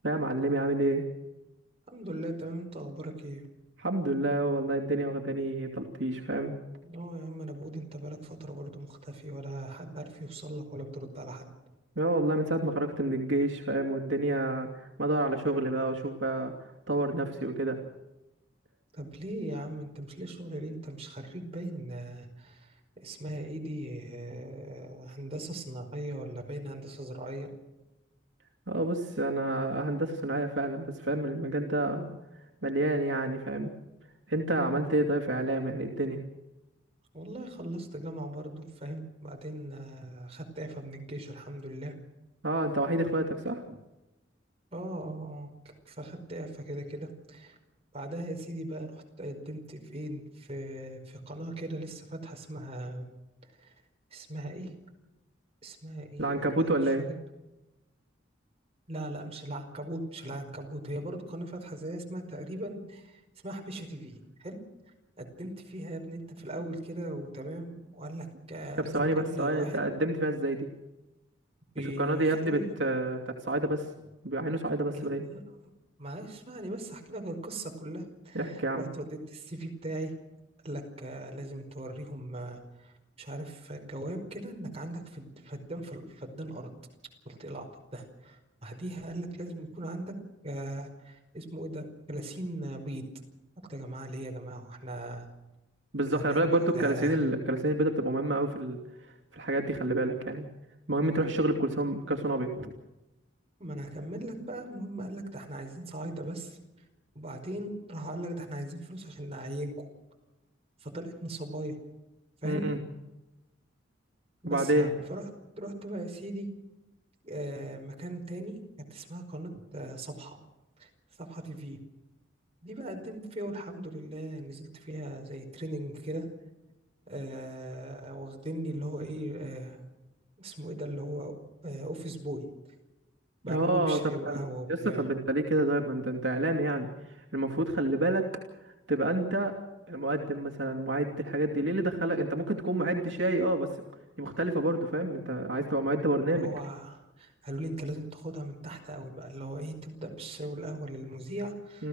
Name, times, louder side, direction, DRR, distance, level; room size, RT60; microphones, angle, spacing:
voice 1, 0.0-1.0 3.8-6.5 12.0-16.5 16.9-17.8 28.7-32.1 32.6-33.7 34.3-36.2 42.4-43.8 56.2-57.0 68.8-70.7 72.0-73.9 74.2-75.3 78.3-78.9 95.9-98.8 99.3-100.5 100.9-102.7 112.4-112.8 114.4-114.9 133.5-134.4 134.7-136.9 137.3-138.3 138.9-139.6 139.9-143.7 144.2-146.5 151.8-151.9, right 1 dB, 70° right, 2 dB, 2.6 m, -28 dB
voice 2, 1.9-3.4 6.9-11.5 18.9-27.5 34.5-34.9 37.1-41.9 44.7-45.5 45.8-47.6 47.9-53.1 53.6-53.7 54.1-54.7 55.6-57.1 58.9-64.6 65.2-69.8 71.7-72.7 74.9-75.4 76.0-80.1 80.6-86.7 87.2-90.1 90.4-93.1 93.7-95.3 96.1-97.2 103.6-106.6 107.1-109.7 110.8-111.8 112.4-112.7 114.4-115.3 115.6-116.5 117.2-118.6 118.9-120.4 120.8-120.9 121.2-121.8 122.6-126.3 127.1-129.8 130.4-131.3 131.6-132.4 133.4-135.0 146.4-151.9, right 1 dB, 35° right, 2 dB, 5.1 m, -39 dB
28.5 x 15.0 x 6.5 m, 1.0 s
head